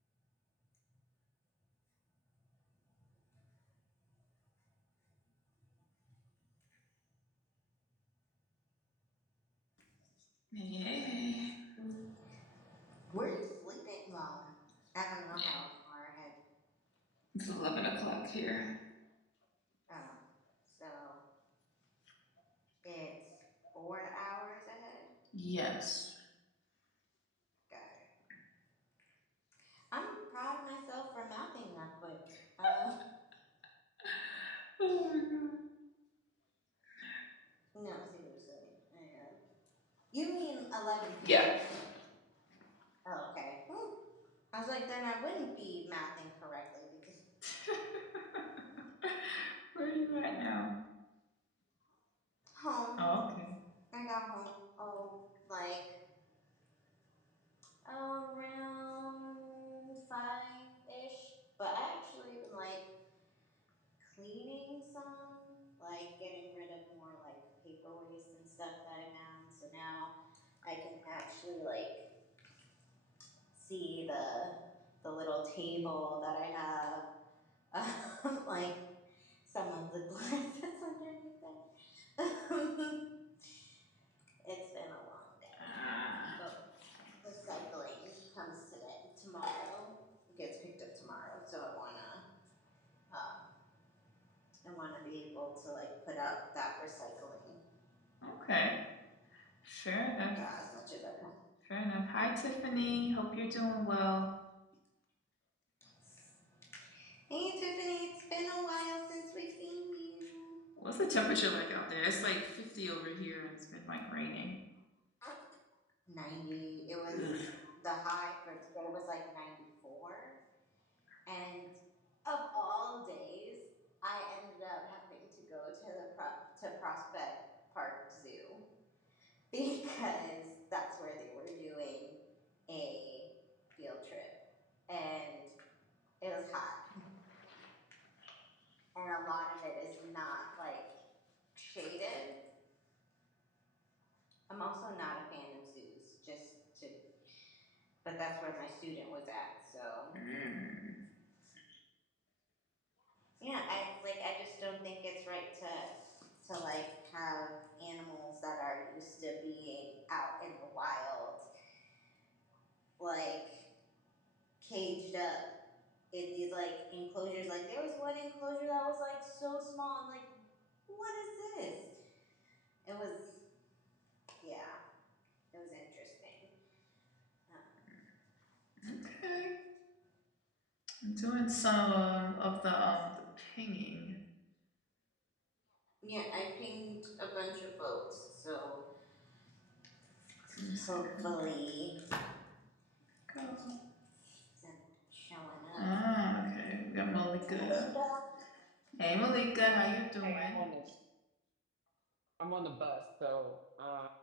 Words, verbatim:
Hey, hey, hey. Where are you sleeping, Mom? I don't know how far ahead. It's eleven o'clock here. Oh, so it's four hours ahead? Yes. Got it. I'm proud of myself for mathing that quick. Uh, oh my god. No, seriously. I, uh, you mean eleven? Yeah. Oh, okay. Hmm. I was like, then I wouldn't be mathing correctly because. Where are you at now? Home. Oh, okay. I got home. Oh, like around five-ish. But I actually been like cleaning some, like getting rid of more like paper waste and stuff that I found. So now I can actually like see the the little table that I have, um, like some of the glass that's underneath there. It's been a long day. But recycling comes today, tomorrow. It gets picked up tomorrow, so I wanna, um, I wanna be able to like put out that recycling. Okay, fair enough. Yeah, as much as I can. Fair enough. Hi, Tiffany. Hope you're doing well. Hey, Tiffany. It's been a while since we've seen you. What's the temperature like out there? It's like fifty over here, and it's been like raining. ninety. It was the high for today was like ninety-four, and of all days, I ended up having to go to the Pro- to Prospect Park Zoo because that's where they were doing a field trip, and it was hot, and a lot of it is not like shaded. I'm also not a fan of zoos, just to, but that's where my student was at, so. Mm. Yeah, I like. I just don't think it's right to to like have animals that are used to being out in the wild, like caged up in these like enclosures. Like there was one enclosure that was like so small. I'm like, what is this? It was, yeah, it was interesting. Um, okay. I'm doing some of the um the pinging. Yeah, I pinged a bunch of folks, so hopefully Go. they're showing up. Ah, okay. We got Malika. Hey, Malika, how you Hey, I'm doing? on the I'm on the bus, so uh,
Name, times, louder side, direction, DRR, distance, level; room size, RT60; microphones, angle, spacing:
voice 1, 10.5-11.5 15.4-15.5 17.3-18.8 23.6-23.7 25.3-26.1 32.6-32.7 34.0-35.6 36.9-37.2 41.2-42.1 47.4-50.7 53.0-53.6 85.6-86.4 87.0-87.2 87.5-87.6 98.2-98.8 99.3-100.4 101.7-104.3 110.8-114.6 117.1-117.5 137.5-137.7 150.1-151.0 177.9-178.0 178.8-179.5 181.0-184.2 190.6-190.9 191.2-191.3 193.3-193.7 195.8-197.9 199.0-200.6, left 1 dB, 75° left, 1 dB, 2.1 m, -37 dB
voice 2, 11.8-14.5 14.9-16.3 19.9-20.2 20.8-21.2 22.8-23.1 23.7-25.1 27.7-28.0 29.6-32.2 32.6-32.9 37.7-39.4 40.1-41.5 43.0-43.9 44.5-47.2 52.5-53.1 53.9-54.5 54.8-55.2 55.4-56.0 57.8-61.3 61.6-62.8 64.0-65.5 65.8-67.4 67.6-70.1 70.6-71.9 72.4-72.7 73.2-73.3 73.6-74.5 75.0-77.1 77.7-78.7 79.1-83.0 83.4-83.8 84.4-85.8 86.4-86.5 87.2-89.9 90.4-92.2 92.6-92.7 93.1-93.5 94.5-97.6 98.3-98.5 100.4-101.3 105.8-110.6 115.2-115.5 116.1-117.3 117.8-120.4 121.3-121.7 122.2-123.6 124.0-127.3 127.7-128.6 129.2-132.1 132.7-133.3 133.8-134.3 134.9-135.4 136.2-137.0 138.2-138.5 138.9-140.8 141.6-142.3 144.5-147.0 147.2-147.7 148.0-150.1 151.4-151.8 153.4-162.1 163.0-163.7 164.6-165.4 166.1-170.4 170.9-172.1 172.8-173.3 174.4-174.8 175.5-176.5 177.5-177.7 182.3-182.5 186.0-192.2 193.3-193.8 194.0-194.7 195.1-195.9 197.5-198.7 198.9-199.0, equal, 15° left, -3 dB, 2.5 m, -44 dB
voice 3, 200.2-201.0 202.4-204.1, right 3 dB, 60° right, 6 dB, 0.5 m, -40 dB
13.5 x 7.4 x 4.2 m, 0.99 s
head